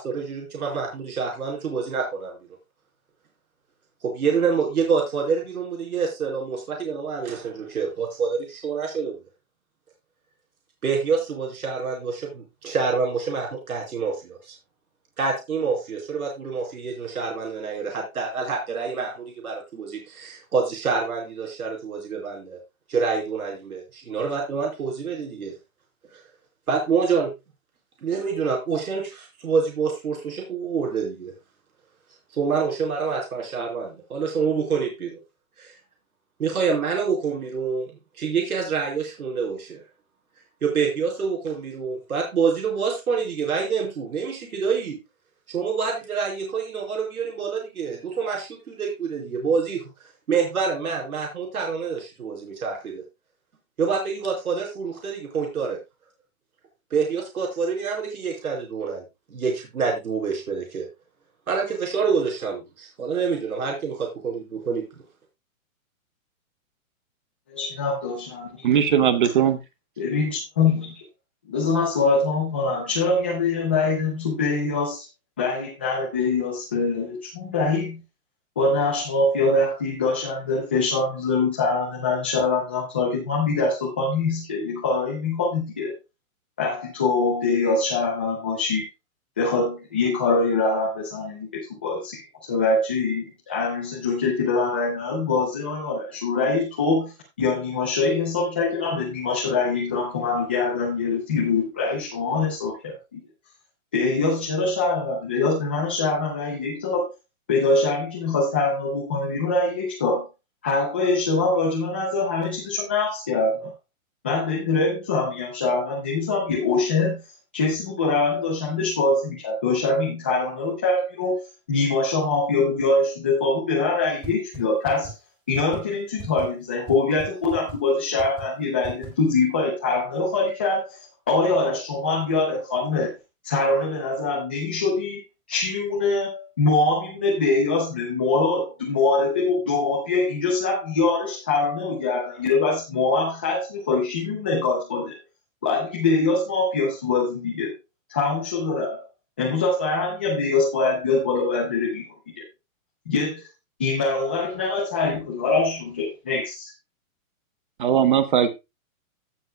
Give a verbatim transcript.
سال جوری که من محمود شهرمند رو تو بازی نکنم بیرون. خب یه دونه م... یه گادفادر بیرون بوده، یه اصطلاح مثبتی به نام امیرحسین جوکر، گادفادری که شو نشده بوده. بهیاس تو بازی شهروند باشه، شهروند باشه محمود قطعی مافیاست. قطعی مافیاست. چرا بعد گروه مافیا یه دونه شهروند نیاره؟ حداقل حق رأی محمودی که برای تو بازی قاضی شهروندی داشته رو تو بازی ببنده که رأی دو ندیم بهش. اینا رو بعد به من توضیح بده دیگه. بعد ما جان نمیدونم اوشن تو بازی باسپورس باشه خوب برده دیگه. چون من اوشن برام حتما شهرونده. حالا شما بکنید بیرون. میخوایم منو بکن بیرون که یکی از رأیاش خونده باشه. یا بهیاس رو بکن بیرون، بعد بازی رو باز کنی دیگه. وحید تو نمیشه که دایی، شما باید رأیکای این آقا رو بیاریم بالا دیگه. دو تا مشکوک تو دک بوده دیگه. بازی محور من محمود ترانه داشتی تو بازی میچرخیده، یا باید بگی گادفادر فروخته دیگه، پوینت داره. بهیاس گادفادری نبوده که یک نده دو نده یک نده دو بهش بده که. منم که فشار رو گذاشتم روش. حالا نمیدونم هر کی میخواد بکنید بکنید. میشه من بتونم ببین بذار من سوالات هم کنم. چرا میگم بریم وحید تو بهیاس وحید نره بهیاس بره؟ چون وحید با نقش مافیا وقتی داشتن داره فشار میذاره رو ترانه، من شهروندم تارگت من بی دست و پا نیست که یه کارایی میکنی دیگه. وقتی تو بهیاس شهروند باشی بخواد یه کارایی رقم بزنه دیگه تو بازی، متوجهی؟ امیرحسین جوکر که به من رأی نداد واضحه آره شو رأی تو یا نیماشایی حساب کرد که من به نیماشا رأی یک دارم تو منو گردن گرفتی، رو رأی شما حساب کرد دیگه. بهیاس چرا شهروند؟ بهیاس به من شهروند رأی یک داد، به داشمی که می‌خواست ترانه بکنه بیرون رأی یک داد. حرفای اشتباه راجع به نظر همه چیزشو نقص کردم. من به این رأی میتونم میگم شهروند، نمیتونم بگم اوشن کسی بود با روند داشتندش بازی میکرد. داشتمی ترانه رو کرد بیرون، نیماشا مافیا بود یارش تو دفاع بود، به من رأی یک میداد. پس اینا رو که نمیتونی تارگت بزنی. هویت خودم تو بازی شهروندی رأی تو زیر پای ترانه رو خالی کرد. آقای آرش شما هم یاد خانم ترانه به نظرم نمیشدی. کی میمونه؟ ما میمونه بهیاس میمونه. ما معارفه و دو مافیا اینجا صرف یارش ترانه رو گردن گیره، بس ما هم خط میخوره. کی میمونه گادفادر؟ باید بگی بهیاس مافیاس تو بازی دیگه. تموم شد داره. امروز از برای هم میگم بهیاس باید بیاد بالا، باید بره بیرون دیگه. دیگه این برانوره که نباید تحریک کنی. حالا شروع که نکس آقا من فکر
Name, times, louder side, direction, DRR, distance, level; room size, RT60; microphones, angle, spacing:
voice 1, 0.0-2.4 4.0-9.2 10.8-14.5 15.2-22.6 22.9-25.5 26.7-27.3 28.0-31.3 32.3-35.2 35.6-35.7 36.4-39.8 40.6-45.0 45.5-49.9 50.3-53.0 53.8-55.8 56.9-60.9 61.5-64.8, right 5 dB, 90° right, -1 dB, 4.7 m, -27 dB
voice 2, 67.5-68.7 70.0-71.0 71.5-75.1 75.4-78.0 78.6-86.0 86.6-88.8 89.4-97.1 97.4-103.2 103.9-107.1 107.5-110.3 110.6-113.7 114.2-117.2 117.5-121.4 121.7-125.1 125.5-131.0 131.3-133.1 133.4-135.2 135.5-145.2 145.6-147.7 148.1-149.0 149.4-152.0 152.4-152.5 153.1-153.4 153.8-156.7, left 3 dB, 10° left, -3 dB, 0.5 m, -23 dB
voice 3, 68.6-69.6 157.8-158.5, right 9 dB, 35° right, 11 dB, 1.0 m, -19 dB
sound 1, 124.2-124.3 124.5-124.6 124.9-125.1 125.5-125.8 126.2-126.4 126.9-127.0 127.2-127.3 127.5-127.8 128.2-128.4 128.8-129.1, right 4 dB, 10° right, 2.9 m, -37 dB
17.0 x 6.9 x 2.2 m, 0.24 s
hypercardioid pair, 170°, 42 cm